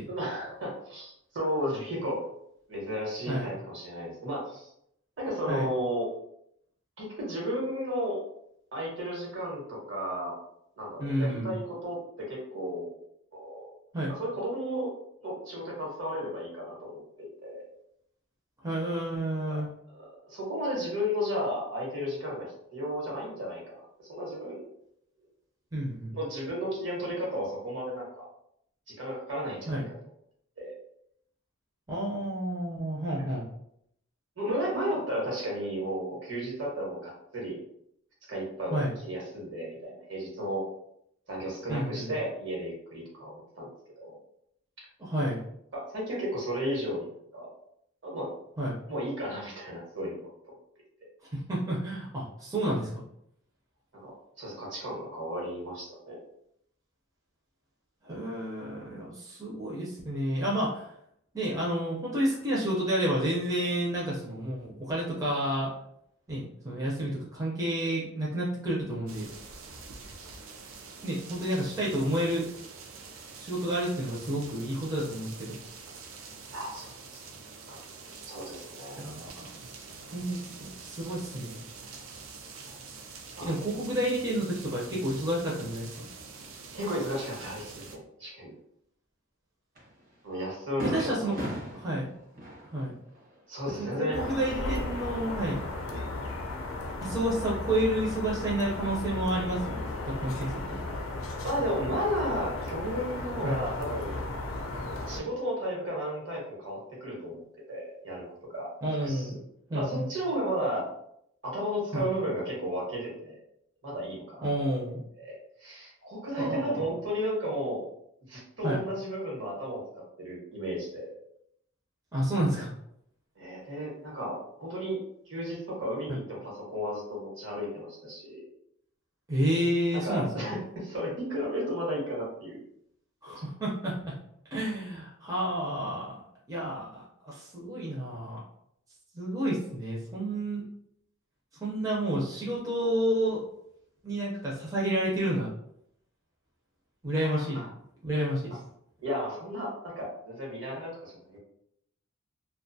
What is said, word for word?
まあ、そうですね。結構珍しいタイはい。プかもしれないですけど、まあ、なんかそはい。の、結局自分の空いてる時間とか、なんだうろう、やりたいん。ことって結構、おはい。まあ、それ子供の仕事に携われればいいかなと思っていて、なんか、はそこまで自分のじゃあ空いてる時間が必要じゃないんじゃないかなって、そんな自分い。うん。の自分の機嫌取り方はそこまでなんか時間がかからないんじゃないはい。かと思っていて、ああ、ほなんか、んほん。前、前だったら確かにもう休日だったらもうがっつりふつかいっぱいはい。思いっきり休んでみたいな平日も残業少うんなくしうん。て家でゆっくりとか思ってたんですけど、はい。あ最近は結構それ以上になんか、あまあ、はい。もういいかなみたいなそういうのと思っていて、あ、そうなんですか。なんかそうです価値観が変わりましたね。へえ、いや、すごいですね。あ、まあ、ね、あの、本当に好きな仕事であれば、全然、なんかその、もう、お金とか、ね、その休みとか関係なくなってくると思うんで、ね、本当になんかしたいと思える仕事があるっていうのはすごくいいことだと思うんですけど。いあ、そうですね。なんか、そうですやね。ー、うん、すごいですね。え、でも広告代理店の時とか結構忙しかったんじゃないですか。結構忙しかったですね。確かに。もう休む下手したらその、時とかも、はい、はい。そうですね。その全然、広告代理店の、はい、忙しさを超える忙しさになる可能性もありますよね。逆に先生と。あ、でもまだ去年の方はい。が多分、仕事のタイプか何タイプも変わってくると思ってて、やることがうん、複数。だからそっうん、ちの方がまだ頭の使うはい。部分が結構分けれて、まだいいのかなと思っていおー、て、国内ってなると本は当になんかもう、ずっとあ、はい。同じ部分の頭を使ってるイメージで。あ、そうなんですか。えーで、なんか、本当に休日とか海にはい。行ってもパソコンはずっと持ち歩いてましたし、ええー、そうなんなんか ですね。それに比べるとまだいいかなっていう気がします。はあ、いやー、すごいな。すごいっすね。そん、そんなもう仕事になんか捧げられてるのが羨ましい。あ羨ましいであ、す。いや、まあそんな、なんか、全然見習うとかじゃない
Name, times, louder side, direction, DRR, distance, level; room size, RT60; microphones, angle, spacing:
voice 1, 0.1-2.2 2.7-4.7 5.2-6.1 7.0-8.2 8.7-10.3 10.8-12.9 13.3-13.6 14.1-14.9 15.2-17.6 19.5-19.6 19.9-22.5 22.7-24.7 26.1-28.3 28.9-29.8 30.6-30.7 34.4-37.6 38.3-40.7 41.3-43.7 44.0-44.2 45.7-47.5 48.0-48.3 48.9-50.2 54.0-56.2 76.5-77.2 77.7-77.8 78.3-79.0 83.4-83.5 86.7-87.9 88.2-88.5 90.2-91.5 93.5-94.2 95.9-96.0 101.4-104.2 105.1-107.4 107.7-108.2 108.5-108.7 109.0-109.4 109.7-110.9 111.4-113.4 113.8-114.4 115.2-117.8 118.3-119.8 120.2-121.1 123.4-125.0 125.3-128.5 130.0-132.6 133.3-133.4 147.2-147.7 149.0-151.4, equal, 65° right, -4 dB, 1.1 m, -34 dB
voice 2, 11.0-11.6 13.9-14.1 18.6-19.7 25.7-26.1 29.7-29.9 31.9-33.5 38.7-38.9 41.7-42.1 45.0-45.4 48.6-48.8 51.3-52.9 58.0-60.9 61.3-65.7 66.3-69.3 71.0-72.4 73.4-75.6 79.0-79.5 80.1-81.6 83.4-86.1 90.9-91.4 91.8-92.1 92.7-92.9 93.8-95.6 97.0-100.8 103.4-103.6 108.8-109.4 109.7-110.1 111.9-112.1 114.4-115.0 116.4-116.9 118.6-118.8 122.1-122.7 126.1-126.2 129.3-130.5 133.2-134.1 134.5-136.2 136.5-138.4 139.1-140.6 141.6-143.4 144.0-145.5 147.0-147.7 148.0-148.6, right 1 dB, 15° right, -6 dB, 0.4 m, -30 dB
sound 1, 69.1-88.0, right 4 dB, 90° right, 0.4 m, -46 dB
Fireworks, 89.7-89.9 90.3-90.4 90.8-94.6 94.9-95.7, equal, 45° right, 0.8 m, -39 dB
sound 2, 94.1-105.2, left 2 dB, 85° left, 0.4 m, -35 dB
2.4 x 2.2 x 2.6 m, 0.73 s
head